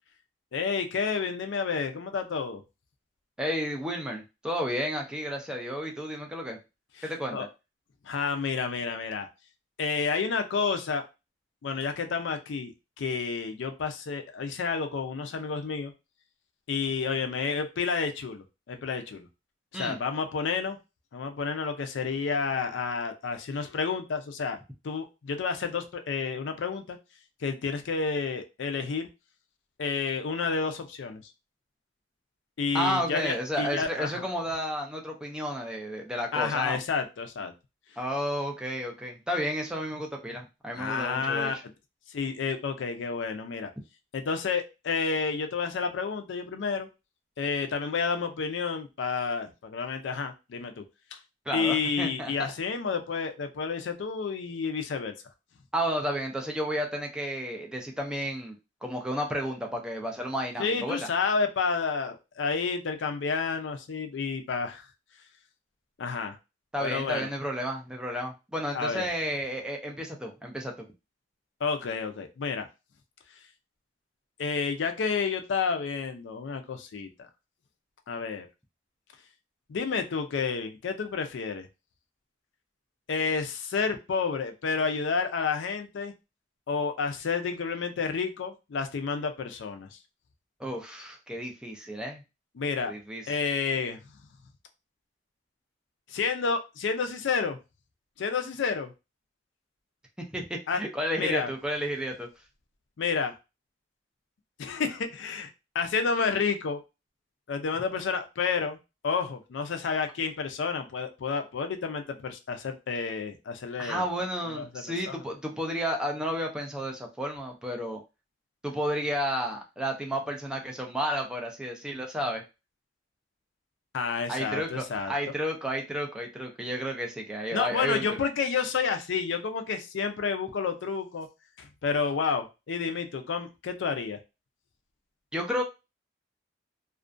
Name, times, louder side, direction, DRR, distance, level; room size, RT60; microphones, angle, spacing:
voice 1, 0.5-2.6 7.3-7.5 8.0-9.3 9.8-11.0 11.6-15.9 16.7-19.3 19.7-20.8 21.1-24.6 24.8-27.0 27.4-29.1 29.8-31.2 32.6-34.2 36.3-37.5 40.7-41.5 42.1-43.7 44.1-46.9 47.4-50.8 51.1-51.2 51.5-55.1 60.6-64.9 66.0-66.4 66.8-67.3 68.7-69.1 71.6-72.7 74.4-77.3 78.1-78.5 79.7-81.7 83.1-86.1 86.7-90.0 92.6-92.9 93.3-94.0 96.1-97.6 98.2-98.9 100.7-100.8 101.1-101.5 103.0-103.3 104.6-105.5 105.7-106.8 107.5-108.8 109.0-114.1 114.5-115.2 123.9-125.1 127.5-131.3 131.6-134.2, left 5 dB, 70° left, 6 dB, 0.4 m, -30 dB
voice 2, 3.4-6.6 7.0-7.5 19.7-20.0 32.7-36.8 38.0-41.6 51.5-52.3 55.7-58.6 58.8-61.1 66.7-70.8 90.6-92.2 92.9-93.4 100.3-102.3 113.8-118.0 118.6-122.4 124.3-128.2 135.3-135.6, equal, 5° right, 1 dB, 0.4 m, -32 dB
2.4 x 2.1 x 2.4 m, 0.26 s
head